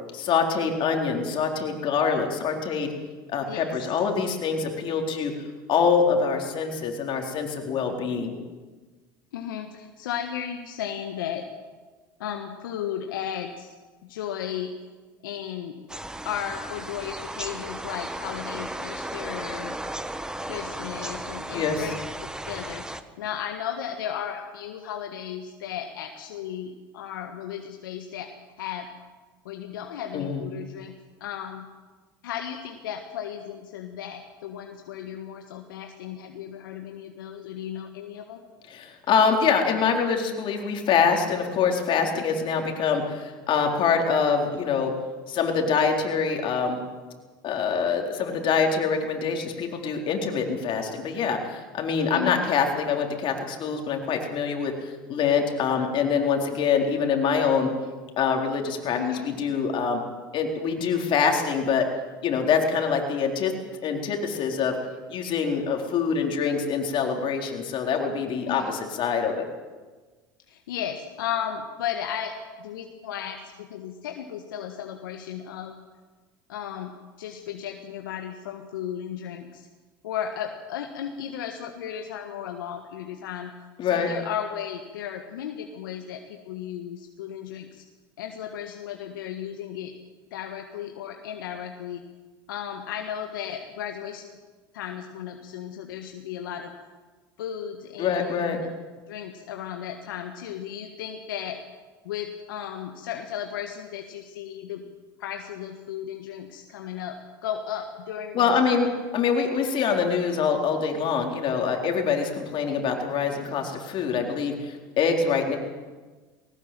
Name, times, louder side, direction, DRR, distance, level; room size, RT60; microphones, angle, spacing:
voice 1, 0.1-2.9 3.3-5.3 5.7-8.3 21.5-21.8 30.1-30.4 38.7-44.9 45.3-46.8 47.4-54.7 55.1-57.7 58.2-59.0 59.2-60.0 60.3-61.9 62.2-63.5 63.8-64.8 65.1-69.4 83.8-84.1 98.0-98.6 108.3-108.9 109.1-115.6, left 6 dB, 50° left, 2 dB, 4.2 m, -25 dB
voice 2, 3.4-3.9 9.3-11.4 12.2-13.7 14.0-14.7 15.2-15.8 16.2-19.8 20.4-22.8 23.2-28.3 28.6-28.9 29.4-30.9 31.2-31.7 32.2-38.4 52.1-52.4 58.9-59.3 68.5-68.7 70.5-72.3 72.6-75.7 76.5-76.9 77.2-79.7 80.0-83.5 83.9-87.8 88.2-89.9 90.3-92.0 92.5-94.4 94.7-96.7 97.4-98.7 99.1-101.6 102.0-104.8 105.2-107.2 107.4-108.9, left 9 dB, 80° left, 4 dB, 1.6 m, -35 dB
sound 1, 15.9-23.0, right 1 dB, 5° right, 1.4 m, -35 dB
20.0 x 18.5 x 7.8 m, 1.3 s
hypercardioid pair, 80°, 11 cm